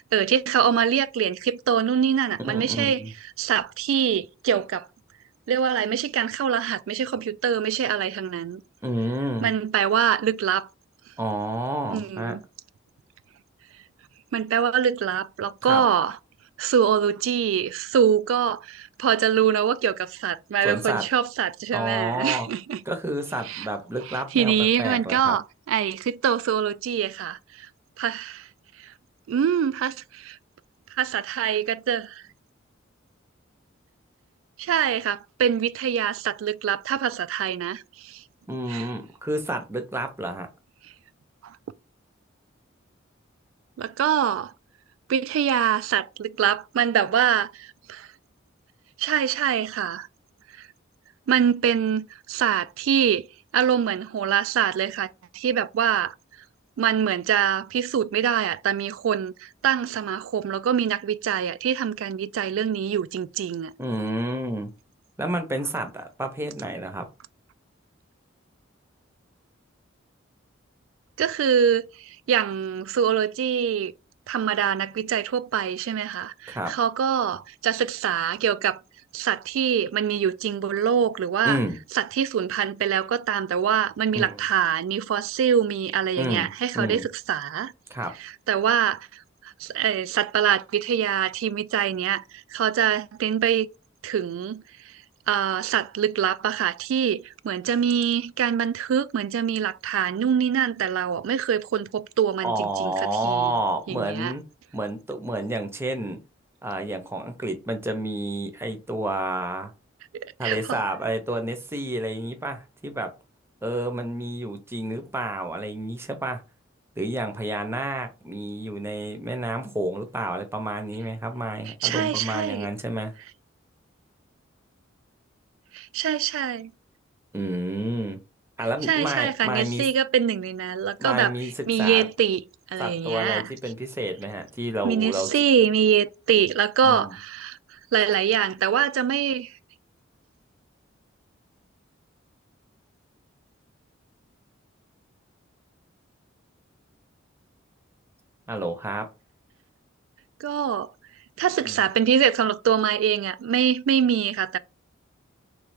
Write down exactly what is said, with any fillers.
เออที่เขาเอามาเรียกเหรียญคริปโตนู่นนี่นั่นอ่ะอืมันไม่ใช่มอืมศัพท์ที่เกี่ยวกับเรียกว่าอะไรไม่ใช่การเข้ารหัสไม่ใช่คอมพิวเตอร์ไม่ใช่อะไรทั้งนั้นอืมมันแปลว่าลึกลับอ๋ออืมฮะมันแปลว่าลึกลับแล้วก็ ครับ zoology ซูก็พอจะรู้นะว่าเกี่ยวกับสัตว์หมายเป็นคนสวนสัตว์ชอบสัตว์อ๋อใช่ไหม ก็คือสัตว์แบบลึกลับทีนี้แนวแปลมันก็กๆเหรอครับไอคริปโตโซโลจีอะค่ะภาอืมภาษภาษาไทยก็จะใช่ค่ะเป็นวิทยาสัตว์ลึกลับถ้าภาษาไทยนะอืมคือสัตว์ลึกลับเหรอฮะแล้วก็วิทยาสัตว์ลึกลับมันแบบว่าใช่ใช่ค่ะมันเป็นศาสตร์ที่อารมณ์เหมือนโหราศาสตร์เลยค่ะที่แบบว่ามันเหมือนจะพิสูจน์ไม่ได้อะแต่มีคนตั้งสมาคมแล้วก็มีนักวิจัยอะที่ทำการวิจัยเรื่องนี้อยู่จริงๆอะ อืมแล้วมันเป็นสัตว์อะประเภทไหนล่ะครับก็คืออย่างซูโอโลจีธรรมดานักวิจัยทั่วไปใช่ไหมคะครับเขาก็จะศึกษาเกี่ยวกับสัตว์ที่มันมีอยู่จริงบนโลกหรือว่าอืมสัตว์ที่สูญพันธุ์ไปแล้วก็ตามแต่ว่ามันมีหลักอืมฐานมีฟอสซิลมีอะไรออืมย่างเงี้ยให้เขาอืมได้ศึกษาครับแต่ว่าเอ่อสัตว์ประหลาดวิทยาทีมวิจัยเนี้ยเขาจะเน้นไปถึงเอ่อสัตว์ลึกลับอะค่ะที่เหมือนจะมีการบันทึกเหมือนจะมีหลักฐานนู่นนี่นั่นแต่เราอะไม่เคยค้นพบตัวมันอ๋อจริงๆสักทีอเหมือนย่างเงี้ยเหมือนตุเหมือนอย่างเช่นอ่าอย่างของอังกฤษมันจะมีไอตัวทะเลสาบอะไรตัวเนสซี่อะไรอย่างนี้ป่ะที่แบบเออมันมีอยู่จริงหรือเปล่าอะไรอย่างนี้ใช่ป่ะหรืออย่างพญานาคมีอยู่ในแม่น้ำโขงหรือเปล่าอะไรประมาณนี้ไหมครับมายอารใช่มณ์ประมาณใช่อย่างนั้นใช่ไหมใช่ใช่อืมอ่ะแล้วใช่มายใช่ค่ะเนมายมี สซี่ก็เป็นหนึ่งในนั้นแล้วก็แบบมายมีศึกษามีเยติอะไรสัตว์ตัวอย่างเงี้ย อะไรที่เป็นพิเศษไหมฮะที่เรามีเนสเราซี่มีเยติแล้วก็อืมหลายๆอย่างแต่ว่าจะไม่ฮัลโหลครับก็ถ้าศึกษาเป็นอืมพิเศษสำหรับตัวมายเองอ่ะไม่ไม่มีค่ะแต่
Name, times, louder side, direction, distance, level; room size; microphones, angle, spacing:
voice 1, 0.0-3.0 3.4-4.9 5.5-8.6 9.4-10.7 11.9-12.4 14.3-16.2 16.6-22.8 23.5-23.7 24.1-27.7 28.0-28.5 29.3-30.4 31.0-32.2 34.6-38.2 38.7-38.8 41.4-41.5 43.8-44.5 45.1-48.1 49.0-50.1 51.3-53.2 53.5-56.1 56.8-63.7 71.2-73.9 74.3-78.8 79.1-81.6 81.9-87.7 88.2-89.1 89.6-93.7 94.0-94.6 95.3-102.9 103.2-103.5 103.9-104.3 110.4-110.8 121.8-122.7 125.7-126.7 128.9-131.3 131.7-132.4 132.7-133.5 134.8-137.6 137.9-139.5 150.4-150.9 151.4-154.6, right 8 dB, 85° right, 0.3 m, -24 dB
voice 2, 2.5-3.1 8.8-9.5 11.2-12.4 15.6-15.8 20.6-21.0 21.7-22.5 22.8-25.4 38.5-40.5 63.8-64.7 65.2-67.1 76.5-76.7 81.4-81.8 84.1-84.4 86.2-86.5 86.7-87.1 87.9-88.1 102.4-104.4 104.7-106.2 106.6-109.7 110.4-113.1 113.6-116.4 117.0-123.1 127.3-128.2 128.6-129.9 131.0-132.1 132.8-135.4 136.8-137.1 148.5-149.1 151.6-151.8, right 1 dB, 15° right, 0.7 m, -29 dB
3.3 x 3.2 x 4.8 m
head